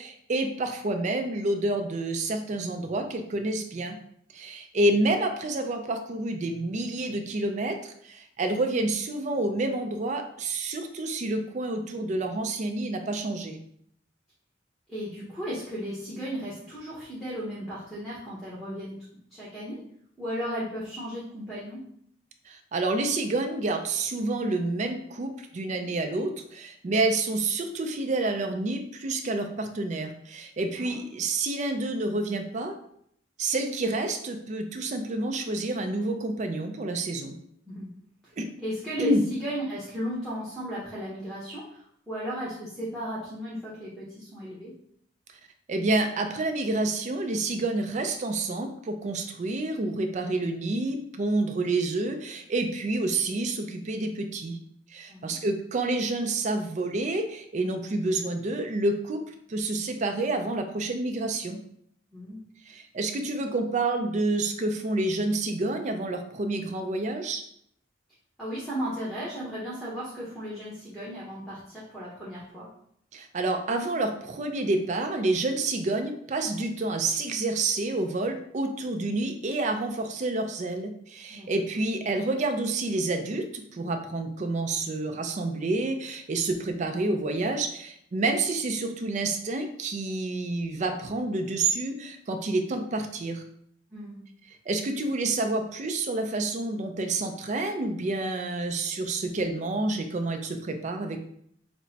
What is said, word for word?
et parfois même l'odeur de certains endroits qu'elles connaissent bien. Et même après avoir parcouru des milliers de kilomètres, elles reviennent souvent au même endroit, surtout si le coin autour de leur ancien nid n'a pas changé. Et du coup, est-ce que les cigognes restent toujours fidèles au même partenaire quand elles reviennent tout- chaque année? Ou alors elles peuvent changer de compagnon? Alors les cigognes gardent souvent le même couple d'une année à l'autre, mais elles sont surtout fidèles à leur nid plus qu'à leur partenaire. Et D'accord. puis, si l'un d'eux ne revient pas, celle qui reste peut tout simplement choisir un nouveau compagnon pour la saison. Mhm. Est-ce que les cigognes restent longtemps ensemble après la migration? Ou alors elles se séparent rapidement une fois que les petits sont élevés? Eh bien, après la migration, les cigognes restent ensemble pour construire ou réparer le nid, pondre les œufs et puis aussi s'occuper des petits. Parce Mhm. que quand les jeunes savent voler et n'ont plus besoin d'eux, le couple peut se séparer avant la prochaine migration. Mhm. Est-ce que tu veux qu'on parle de ce que font les jeunes cigognes avant leur premier grand voyage? Ah oui, ça m'intéresse. J'aimerais bien savoir ce que font les jeunes cigognes avant de partir pour la première fois. Alors, avant leur premier départ, les jeunes cigognes passent du temps à s'exercer au vol autour du nid et à renforcer leurs ailes. Et Mhm. puis, elles regardent aussi les adultes pour apprendre comment se rassembler et se préparer au voyage, même si c'est surtout l'instinct qui va prendre le dessus quand il est temps de partir. Mhm. Est-ce que tu voulais savoir plus sur la façon dont elles s'entraînent ou bien sur ce qu'elles mangent et comment elles se préparent avec...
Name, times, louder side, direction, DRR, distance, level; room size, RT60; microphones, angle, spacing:
voice 1, 0.0-4.0 4.3-13.6 22.5-32.8 33.4-37.4 38.4-38.5 39.0-39.2 45.7-54.6 54.9-61.6 62.7-67.4 73.1-93.4 94.7-101.2, right 2 dB, 40° right, 6 dB, 0.4 m, -28 dB
voice 2, 14.9-19.0 19.3-19.8 20.2-21.8 30.7-31.0 37.6-37.9 38.6-44.7 55.1-55.4 62.1-62.4 68.4-72.7 81.3-81.5 93.9-94.2, equal, ahead, -7 dB, 0.9 m, -35 dB
6.0 x 2.0 x 2.7 m, 0.69 s
head